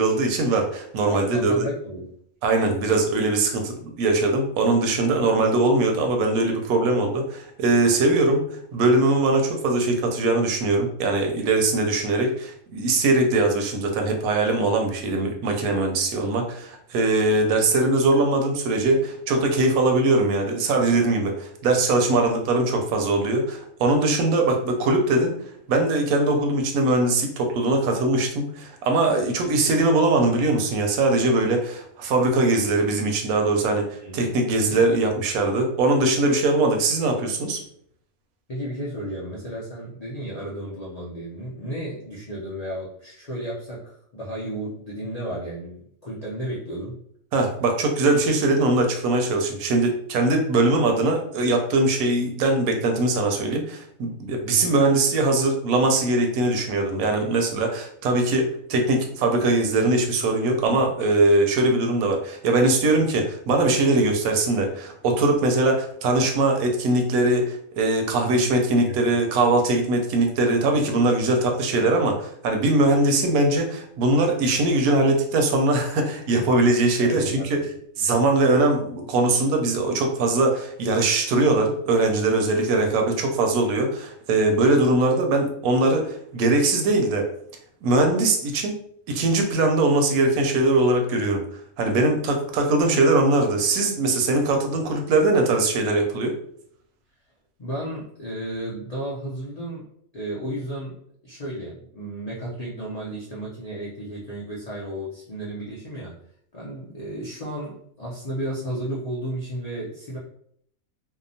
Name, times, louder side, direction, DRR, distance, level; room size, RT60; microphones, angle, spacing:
voice 1, 0.0-1.6 2.4-8.4 8.7-25.3 25.7-37.6 47.3-77.6 78.0-87.3 87.8-88.8 89.1-91.4 91.8-96.3, right 2 dB, 80° right, 3 dB, 1.0 m, -21 dB
voice 2, 1.1-2.1 34.0-34.3 34.7-35.0 38.5-47.0 68.1-68.5 68.7-69.2 77.0-77.6 97.6-106.1 106.5-110.2, right 1 dB, 75° left, -6 dB, 0.3 m, -33 dB
2.8 x 2.0 x 2.6 m, 0.67 s
omnidirectional pair, 1.5 m